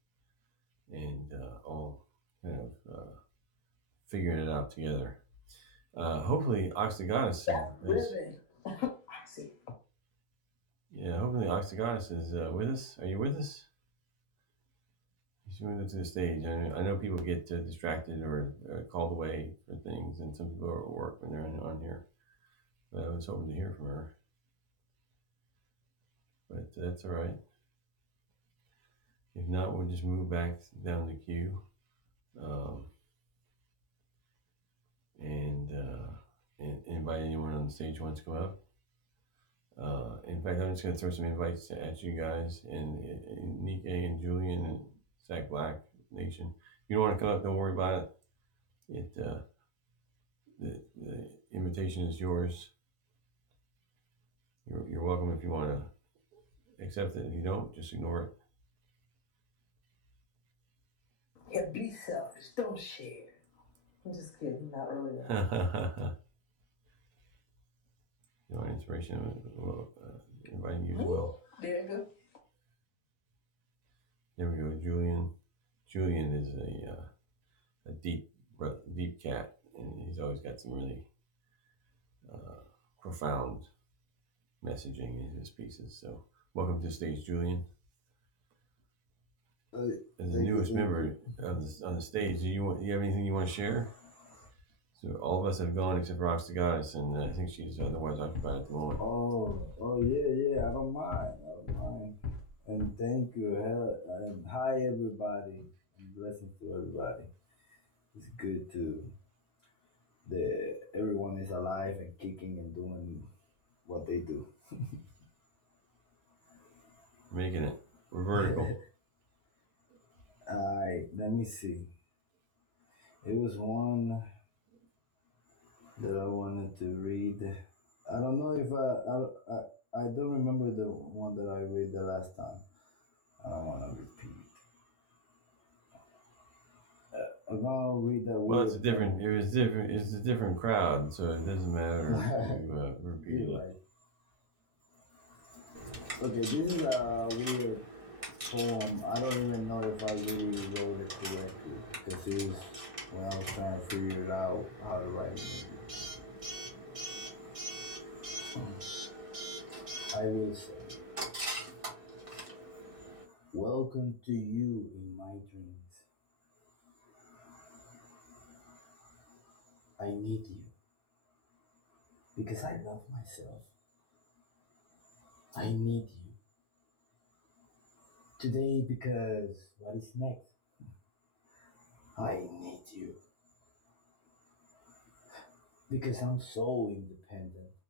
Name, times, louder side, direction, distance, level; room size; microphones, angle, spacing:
voice 1, 0.9-2.0 2.4-3.1 4.1-5.1 5.5-7.6 7.8-8.0 10.9-13.6 15.5-22.0 22.9-24.1 26.5-27.4 29.3-31.6 32.3-32.8 35.2-36.2 36.6-38.5 39.8-44.9 45.3-45.8 46.1-46.5 46.9-48.1 48.9-49.4 50.6-52.7 54.7-55.9 56.8-58.3 65.3-66.1 68.5-70.2 70.5-71.3 74.4-75.3 75.9-77.1 77.9-78.2 78.6-79.5 79.7-81.0 82.3-82.6 83.0-83.6 84.6-86.2 86.5-87.6 90.2-91.1 91.4-93.9 95.0-99.0 117.3-117.7 118.1-118.7 138.5-143.6, right 3 dB, 75° right, 1.1 m, -34 dB
voice 2, 7.5-9.5 61.4-63.3 64.0-65.3 70.9-72.1, left 5 dB, 65° left, 0.9 m, -36 dB
voice 3, 90.3-91.1 94.3-94.5 98.9-102.1 102.7-105.7 106.0-107.3 107.7-107.8 108.1-109.1 110.3-113.3 113.9-114.9 116.6-116.7 117.2-117.4 118.3-118.7 120.5-121.9 123.0-124.3 125.8-127.6 128.0-129.7 129.9-132.6 133.4-134.5 137.1-139.2 142.0-142.6 143.3-143.7 145.2-147.8 148.5-152.8 153.1-156.1 157.4-158.9 160.0-160.9 163.5-165.8 167.2-169.4 170.0-170.6 172.4-173.6 175.5-176.3 178.4-180.3 181.6-181.7 182.1-183.1 184.9-185.0 185.3-185.5 185.9-187.7, left 3 dB, 80° left, 0.5 m, -35 dB
sound 1, 97.1-97.5 97.8-98.0 98.3-98.6 98.9-99.2 99.5-99.7 100.0-100.2 100.6-101.4 101.7-101.9 102.2-102.5 102.8-102.9, left 4 dB, 35° left, 0.9 m, -38 dB
Coin (dropping) / Alarm, 145.7-163.2, right 1 dB, 40° right, 0.4 m, -43 dB
2.9 x 2.1 x 2.9 m
omnidirectional pair, 1.8 m